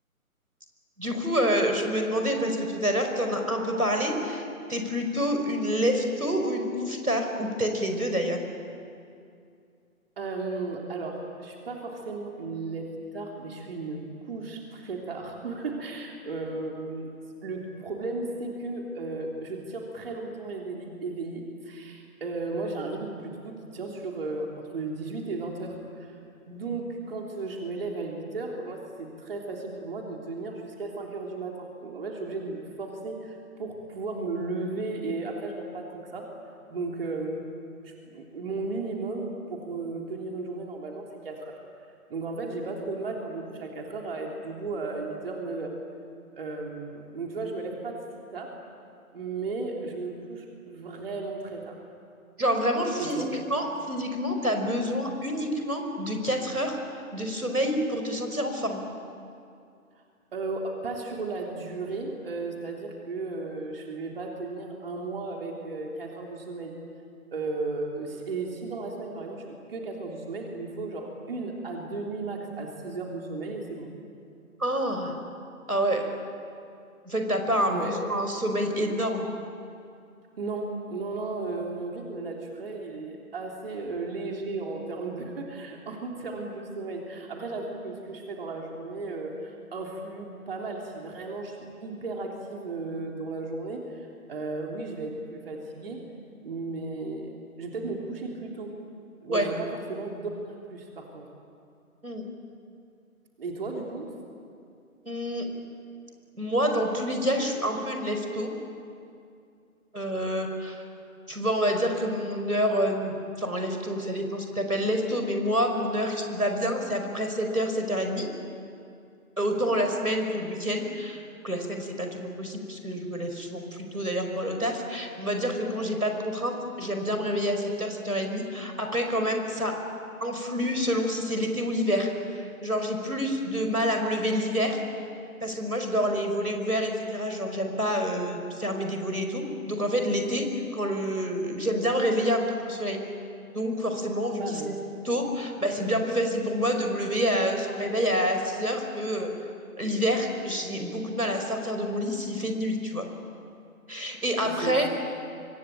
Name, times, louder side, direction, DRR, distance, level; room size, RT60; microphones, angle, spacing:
voice 1, 1.0-8.4 52.4-56.8 57.1-58.8 74.6-75.2 75.7-76.1 77.1-79.3 99.3-99.5 102.0-102.3 105.1-105.5 106.4-108.5 109.9-110.8 111.3-118.3 119.4-123.6 123.9-129.8 130.2-134.8 135.4-140.4 140.7-143.0 143.5-144.7 145.1-149.3 149.8-153.1 153.9-154.9, equal, 90° right, 4 dB, 5.1 m, -27 dB
voice 2, 10.2-12.9 13.1-14.0 14.3-17.1 17.4-24.5 24.7-26.2 26.5-36.3 36.7-37.4 37.8-41.6 42.1-45.7 46.3-48.0 48.3-48.6 49.1-51.8 53.0-53.3 60.3-66.7 67.3-73.9 77.7-78.0 80.4-96.0 96.4-97.3 97.6-98.7 99.2-101.2 103.4-104.1 119.5-119.9 133.6-133.9 144.4-144.7 154.4-154.9, right 3 dB, 40° right, 0 dB, 3.4 m, -35 dB
25.0 x 24.0 x 9.1 m, 2.4 s
figure-of-eight pair, 145°, 43 cm